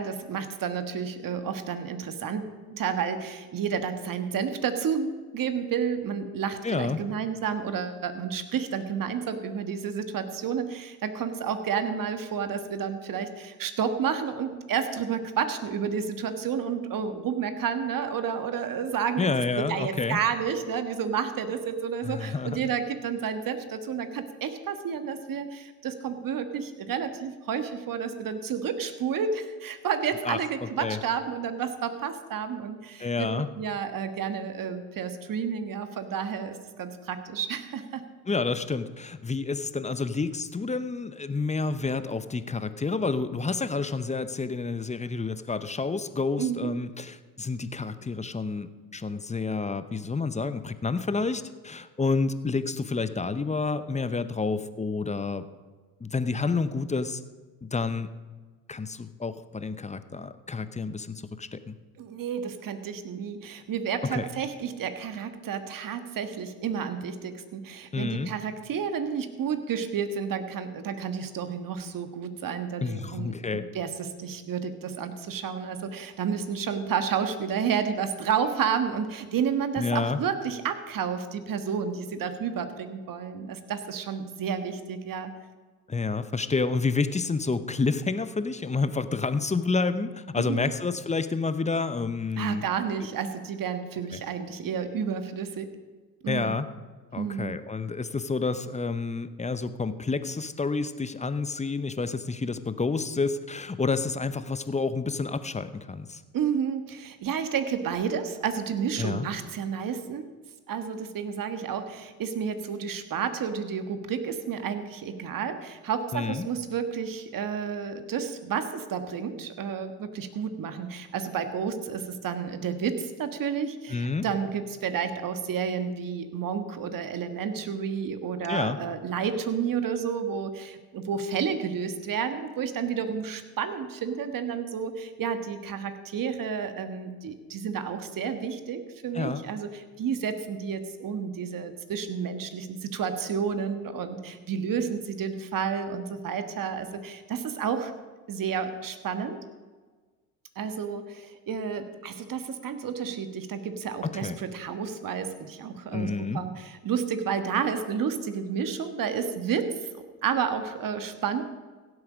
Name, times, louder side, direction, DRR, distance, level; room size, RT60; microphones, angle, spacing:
voice 1, 0.0-33.3 33.5-38.0 46.4-46.7 62.0-85.3 90.4-90.7 92.4-95.7 96.2-96.5 97.1-97.5 106.3-110.3 110.7-147.9 148.3-149.4 150.5-161.4, right 7 dB, 50° right, 9 dB, 1.6 m, -31 dB
voice 2, 6.6-7.0 19.2-20.2 22.0-22.6 30.2-31.0 33.0-33.5 38.3-55.5 56.0-57.2 57.6-58.1 58.7-61.8 64.0-64.3 67.9-68.3 72.8-73.7 79.8-80.2 85.9-92.6 94.1-94.2 96.3-96.7 97.1-106.2 109.0-109.3 116.1-116.5 123.9-124.3 128.5-128.8 139.1-139.4 154.0-154.4 155.9-156.4, left 4 dB, 15° left, 13 dB, 0.8 m, -29 dB
16.5 x 8.0 x 5.1 m, 1.4 s
hypercardioid pair, 70°, 44 cm